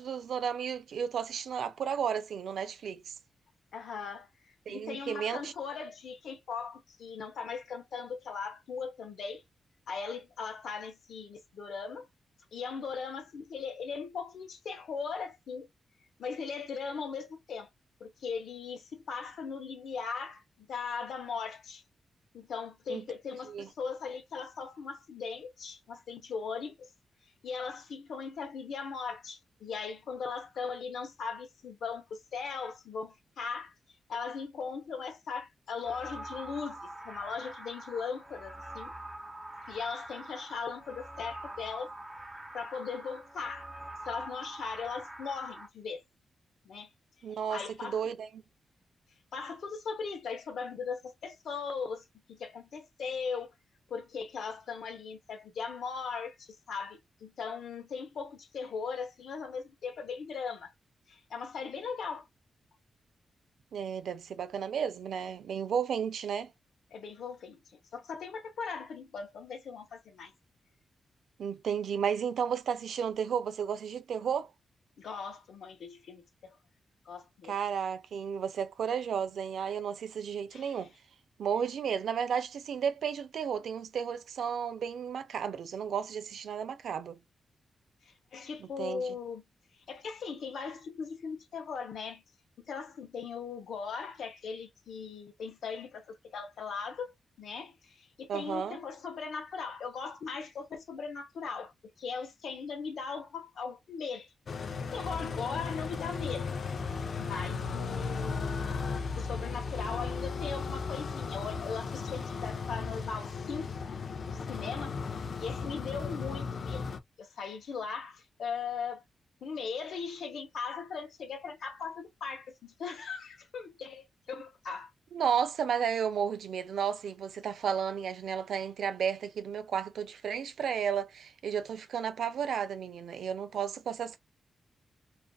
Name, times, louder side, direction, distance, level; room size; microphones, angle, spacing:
voice 1, 0.0-3.1 4.7-5.5 22.9-23.0 23.5-23.7 47.2-48.3 63.7-66.5 71.4-74.5 77.5-80.9 81.4-87.2 88.8-89.0 98.3-98.8 125.1-134.2, right 7 dB, 75° right, 0.4 m, -33 dB
voice 2, 3.7-4.3 4.7-9.4 9.9-12.1 12.5-15.7 16.2-17.7 18.0-21.8 22.3-26.9 27.4-33.7 34.1-38.9 39.7-41.9 42.5-43.7 44.0-46.0 46.6-46.9 47.5-48.0 49.3-53.5 53.9-60.7 61.1-62.3 66.9-70.3 75.0-76.6 77.1-77.5 80.5-80.8 88.0-89.4 89.9-92.2 92.7-101.7 102.0-104.3 104.9-106.5 107.2-113.9 114.3-116.8 117.2-119.0 119.4-124.9, left 5 dB, 75° left, 0.8 m, -39 dB
sound 1, 35.8-45.7, right 1 dB, 10° right, 0.9 m, -45 dB
sound 2, 104.5-117.0, left 5 dB, 45° left, 0.4 m, -36 dB
2.4 x 2.4 x 2.3 m
wide cardioid pair, 165°, 0 cm